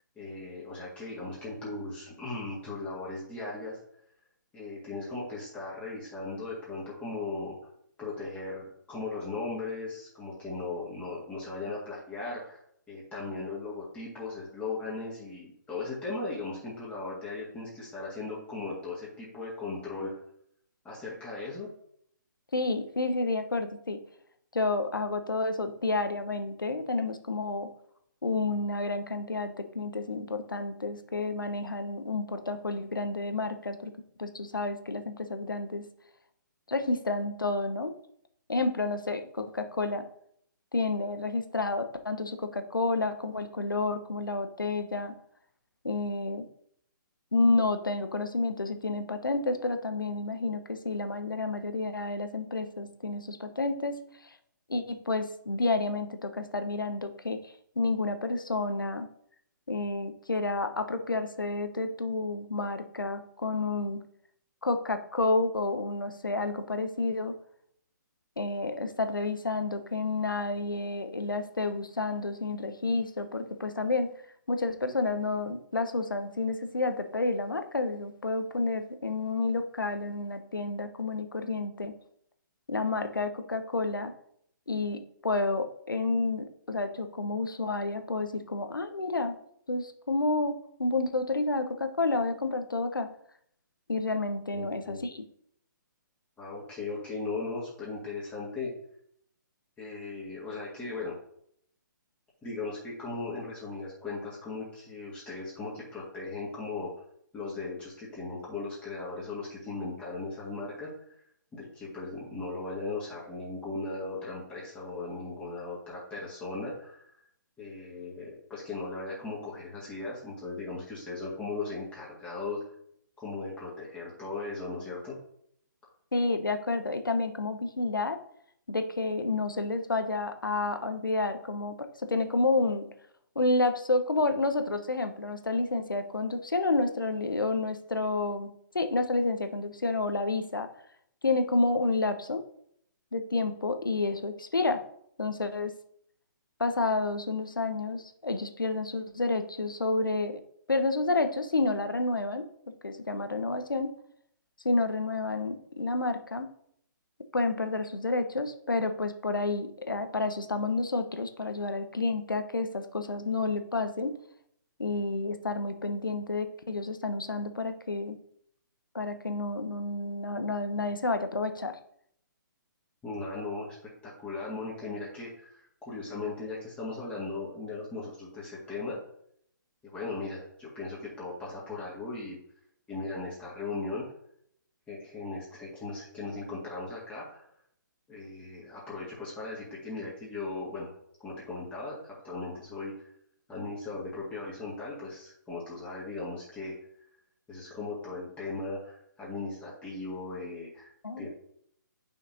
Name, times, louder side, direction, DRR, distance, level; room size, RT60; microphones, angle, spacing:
voice 1, 0.2-3.8 4.5-7.6 8.0-12.6 12.9-20.1 20.8-21.7 94.5-95.0 96.4-98.7 99.8-101.2 102.4-106.9 107.3-110.9 111.5-117.1 117.6-122.6 123.2-125.2 173.0-173.8 174.0-175.5 175.8-179.0 179.8-182.4 182.9-184.1 184.9-187.4 188.1-190.9 191.2-192.9 193.5-196.8 197.5-201.3, left 3 dB, 10° left, -7 dB, 2.0 m, -37 dB
voice 2, 22.5-24.0 24.5-27.7 28.2-33.9 34.2-35.8 36.7-37.9 38.5-40.0 40.7-45.1 45.8-46.4 47.3-54.3 54.7-59.1 59.7-64.0 64.6-67.3 68.4-74.1 74.5-81.9 82.7-84.1 84.7-89.3 89.7-90.5 90.8-93.1 93.9-95.2 126.1-128.2 128.7-132.9 133.3-138.5 138.7-140.7 141.2-142.4 143.1-144.8 145.2-145.7 146.6-150.4 150.7-152.5 152.8-153.9 154.6-156.5 157.3-164.2 164.8-168.2 168.9-171.7 201.0-201.3, left 3 dB, 80° left, 8 dB, 1.0 m, -30 dB
9.9 x 5.7 x 2.8 m, 0.69 s
figure-of-eight pair, 135°, 11 cm